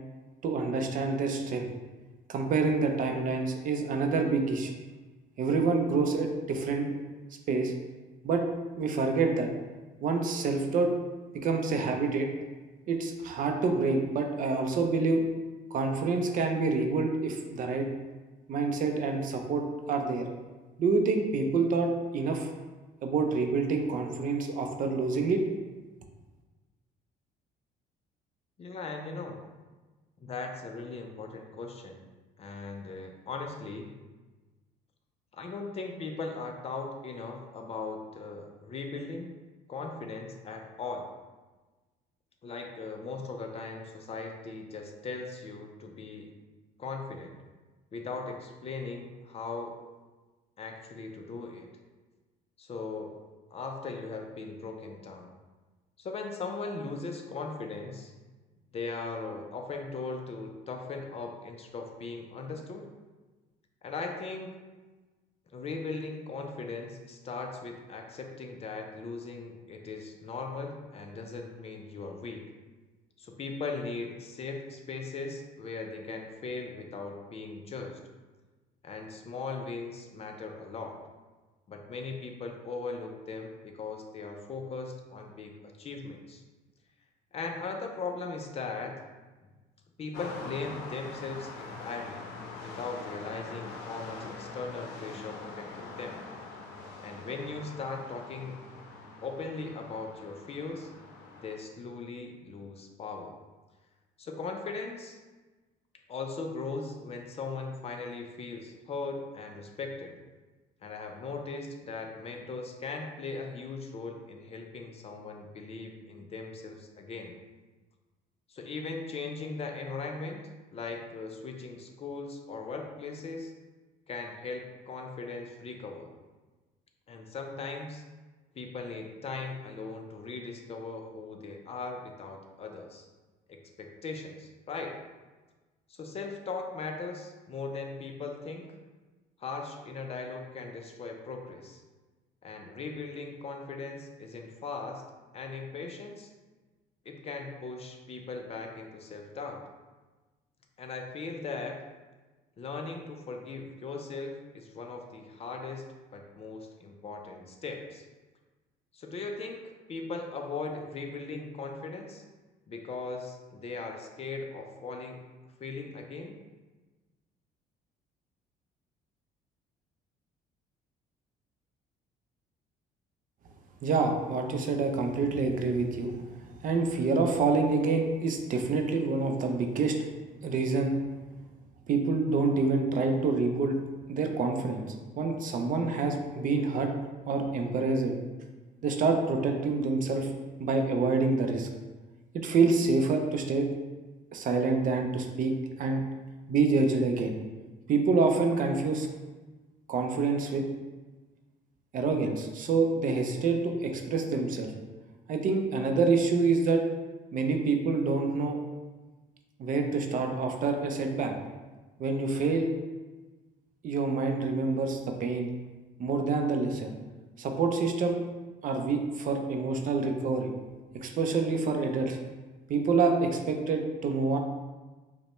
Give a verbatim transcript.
to understand their strength. Comparing the timelines is another big issue. Everyone grows at different space, but we forget that once self-doubt becomes a habitat, it's hard to break. But I also believe confidence can be rebuilt if the right mindset and support are there. Do you think people thought enough about rebuilding confidence after losing it? Yeah, and you know, that's a really important question. And uh, honestly, I don't think people are taught enough about uh, rebuilding confidence at all. Like uh, most of the time, society just tells you to be confident without explaining how actually to do it. So, after you have been broken down. So, when someone loses confidence, they are uh, often told to toughen up instead of being understood. And I think rebuilding confidence starts with accepting that losing it is normal and doesn't mean you are weak. So people need safe spaces where they can fail without being judged. And small wins matter a lot. But many people overlook them because they are focused on big achievements. And another problem is that people blame themselves entirely without realizing how much external pressure affected them. And when you start talking openly about your fears, they slowly lose power. So, confidence also grows when someone finally feels heard and respected. And I have noticed that mentors can play a huge role in helping someone believe in themselves again. So, even changing the environment, like uh, switching schools or workplaces, can help confidence recover. And sometimes people need time alone to rediscover who they are without others' expectations, right? So, self talk matters more than people think. Harsh inner dialogue can destroy progress. And rebuilding confidence isn't fast and impatience, it can push people back into self doubt. And I feel that learning to forgive yourself is one of the hardest but most important steps. So, do you think people avoid rebuilding confidence because they are scared of falling, failing again? Yeah, what you said, I completely agree with you. And fear of falling again is definitely one of the biggest reason people don't even try to rebuild their confidence. Once someone has been hurt or embarrassed, they start protecting themselves by avoiding the risk. It feels safer to stay silent than to speak and be judged again. People often confuse confidence with arrogance, so they hesitate to express themselves. I think another issue is that many people don't know where to start after a setback. When you fail, your mind remembers the pain more than the lesson. Support system are weak for emotional recovery, especially for adults. People are expected to move on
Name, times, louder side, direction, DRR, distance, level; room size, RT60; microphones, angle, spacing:
voice 1, 0.4-1.7 2.3-4.7 5.4-7.0 7.5-7.7 8.2-8.4 8.8-9.5 10.0-10.9 11.3-12.3 12.9-15.2 15.7-17.9 18.5-20.3 20.8-22.5 23.0-25.4 173.8-176.1 176.6-180.0 180.4-180.9 181.9-183.8 184.1-186.9 187.3-188.1 188.8-190.3 190.6-191.7 192.3-193.7 194.3-195.5 195.8-196.0 196.5-197.4 197.9-199.1 199.9-200.6 201.9-204.7 205.3-206.8 207.3-208.6 209.6-211.3 212.0-212.7 213.8-215.5 216.0-216.9 217.4-218.2 218.6-220.5 220.9-222.2 222.7-224.4, right 4 dB, 50° right, 4 dB, 0.5 m, -27 dB
voice 2, 28.6-29.4 30.2-32.0 32.4-33.9 35.3-39.3 39.7-41.1 42.4-46.3 46.8-47.3 47.9-49.8 50.6-51.7 52.6-53.1 53.5-55.3 56.0-58.1 58.7-62.9 63.8-64.6 65.5-72.5 73.2-78.0 78.8-81.0 81.7-86.4 87.3-89.0 90.0-92.2 92.6-96.2 97.0-98.6 99.2-100.9 101.4-103.4 104.2-105.2 106.1-110.2 110.8-117.4 118.5-120.4 120.7-123.5 124.1-126.1 127.1-128.0 128.6-133.1 133.5-135.0 135.9-138.7 139.4-141.8 142.4-145.0 145.3-146.3 147.1-149.7 150.8-151.8 152.6-155.9 156.1-158.0 158.9-159.6 159.9-162.2 162.7-165.2 165.6-166.4, left 4 dB, 35° left, 3 dB, 0.5 m, -39 dB
sound 1, 90.1-101.6, left 3 dB, 85° left, 0.6 m, -44 dB
5.1 x 2.2 x 3.0 m, 1.2 s
cardioid pair, 110°, 17 cm